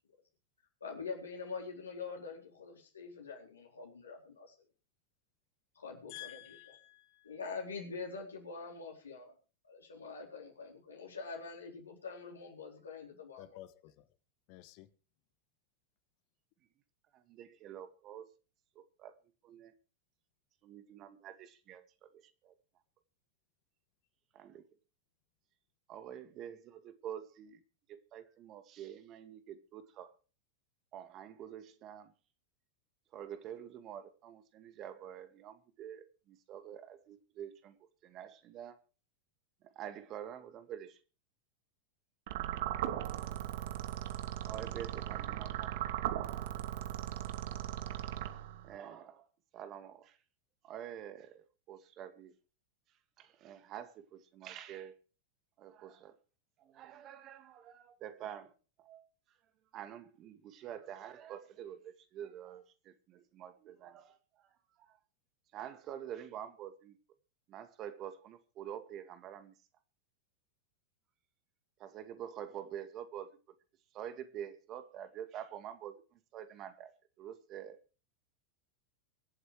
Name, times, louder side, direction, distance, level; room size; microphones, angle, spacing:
voice 1, 0.8-4.5 5.7-6.4 7.2-9.3 9.7-13.4, left 4 dB, 75° left, 4.1 m, -44 dB
voice 2, 6.1-7.4 13.4-14.1 14.5-14.9, left 15 dB, 45° left, 1.5 m, -51 dB
voice 3, 17.1-18.3 18.8-19.1 19.4-19.7 20.6-22.1 22.4-22.6 24.3-24.6 25.9-27.6 27.9-30.2 30.9-32.1 33.1-37.8 38.0-38.8 39.6-41.0 44.5-45.7 48.6-49.3 49.5-50.2 50.6-52.3 53.2-54.9 55.6-56.2 56.6-58.5 58.8-59.1 59.7-64.5 64.8-65.0 65.5-67.0 67.5-69.5 71.8-73.3 73.9-76.9 77.2-77.8, right 10 dB, 35° right, 2.1 m, -47 dB
sound 1, 42.3-48.8, right 12 dB, 50° right, 1.3 m, -38 dB
24.0 x 8.3 x 4.8 m
figure-of-eight pair, 90°, 0 cm